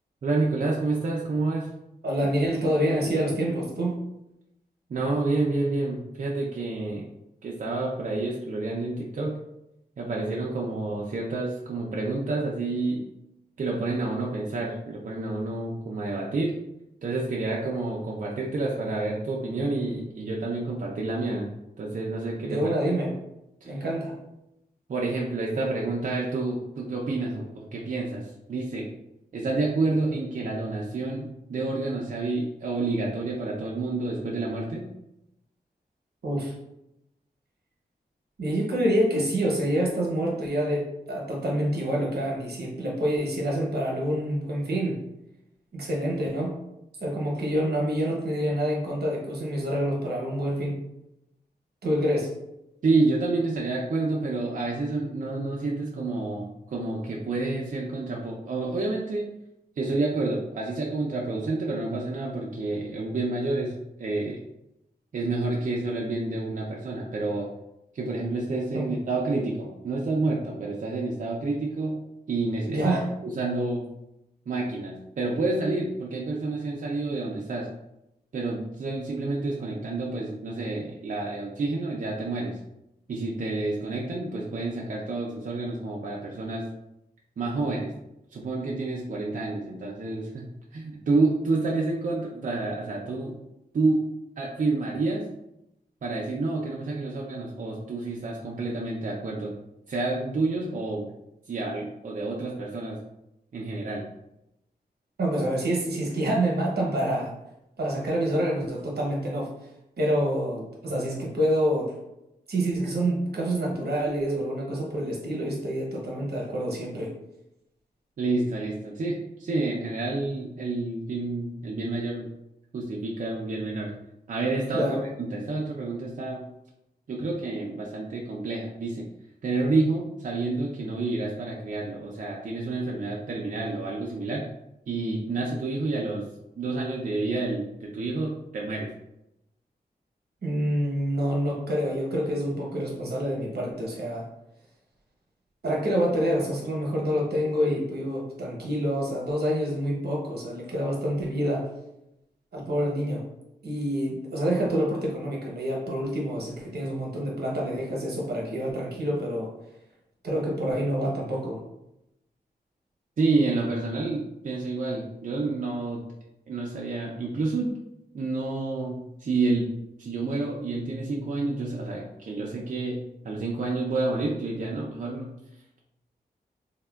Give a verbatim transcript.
Hola Nicolás, ¿cómo estás? ¿Cómo vas? Hola, Daniel, ¿todo bien así a los tiempos? ¿Tú? No, bien, bien, bien. Fíjate que, que estaba por ahí exploreando en TikTok y aparecieron como ciertas como preguntas así que lo ponen a uno a pensar, que lo ponen a uno como a debatir. Entonces quería como compartírtelas para ver tu opinión y, y yo también compartir la mía. Entonces, no sé qué te De una, parece. dime. Me encanta. Por ejemplo, esta pregunta, a ver, ¿tú, tú qué opinas o, o qué piensas? Dice, ¿estás de acuerdo en que la donación de órganos sea vi- obligatoria para todo el mundo después de la muerte? Uf. Bien, yo creería que sí, o sea, ya estás muerto, ya de da totalmente igual lo que hagan. Y si le puede, y si lo hacen para algún buen fin, excelente, ¿no? O sea, como que yo, no- a mí yo no tendría nada en contra de que usen mis órganos para algún buen fin. ¿Tú qué crees? Sí, yo también estaría de acuerdo, pero a veces un- no, no sientes como, como que puede ser contraproducente. Obviamente estoy de acuerdo, así sea contraproducente, pero no pasa nada porque un bien mayor es, eh, es mejor que solo el bien de una persona. Pero que, por ejemplo, estés en No. estado crítico, no estás muerto, pero estás en estado crítico y nece- estás Ya, usando máquinas, pero puedes salir, porque hay personas que han salido de donde estás, pero sim- simplemente desconectando, pues, no sé, la de oxígeno, ya te mueres. Y si te le desconectan, pues pueden sacar todos tus órganos como para personas más jóvenes. Supón que tienes cuarenta años, entonces, tú, tú estarías en contra, o sea, o sea, tú, tú afirmarías para decir, no, que no me saquen los órganos, o tú sí estás completamente de acuerdo, sean tuyos o, si al- o de otras personas en general. no, pues a ver, si es, si es que ya me matan para, para sacar mis órganos, o sea, totalmente no. Pero, o sea, si es que puedo, sí, si es que son casos naturales o alguna cosa por el estilo, yo estaría totalmente de acuerdo siempre. Listo, listo. Sí, sí, en general el fin, el bien mayor justifica un bien menor. A ver, esta otra Claro. pregunta. Esta otra pregunta está, yo creo que bastante compleja. Dice, tener un hijo sabiendo que no vivirás para criarlo. O sea, tienes una enfermedad terminal o algo similar y nace tu hijo y a los dos años de vida del- de tu hijo te mueres. Mm, No, no creo. Yo creo que es un poco irresponsable de mi parte. O sea, ¿para qué lo va a tener? O sea, solo mejor no lo tengo y pues, vivo tranquilo. O sea, dos años es muy poco. O sea, le queda bastante vida al pobre niño. Y, o sea, deja toda la parte económica, ¿no? Ya por último, si es que tienes un montón de plata, le dejas eso para que viva tranquilo, pero creo que por ahí no va tampoco. Sí, en lo personal pienso igual. Yo no, no estaría, incluso no, si él, si yo muero y él tiene cinco años, yo, sé- o sea, que yo sé que a los cinco años voy a morir, yo diría, no, mejor no.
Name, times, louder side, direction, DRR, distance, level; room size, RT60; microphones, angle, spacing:
voice 1, 0.2-1.7 4.9-7.0 7.4-9.3 10.0-13.0 13.6-16.5 17.0-21.5 21.8-22.7 23.6-23.8 24.9-28.9 29.3-34.9 52.8-59.3 59.8-64.4 65.1-67.5 67.9-72.0 72.3-73.9 74.5-77.7 78.3-82.6 83.1-86.6 87.4-87.9 88.3-93.4 93.7-94.0 94.4-95.3 96.0-99.5 99.9-101.1 101.5-103.0 103.5-104.1 118.2-122.3 122.7-123.9 124.3-126.4 127.1-129.1 129.4-134.4 134.9-136.2 136.6-138.9 163.2-166.0 166.5-167.7 168.1-169.7 170.0-173.0 173.2-175.3, right 3 dB, 50° right, -3 dB, 0.4 m, -29 dB
voice 2, 2.0-3.9 22.4-23.1 23.6-24.1 36.2-36.5 38.4-45.0 45.7-46.5 47.0-50.8 51.8-52.3 68.7-68.9 72.7-73.0 105.2-107.3 107.8-109.5 110.0-111.9 112.5-117.1 124.7-125.0 140.4-144.2 145.6-151.7 152.5-153.2 153.6-159.5 160.2-161.6, equal, 75° right, -2 dB, 0.8 m, -27 dB
3.4 x 2.1 x 2.2 m, 0.86 s
wide cardioid pair, 135°, 17 cm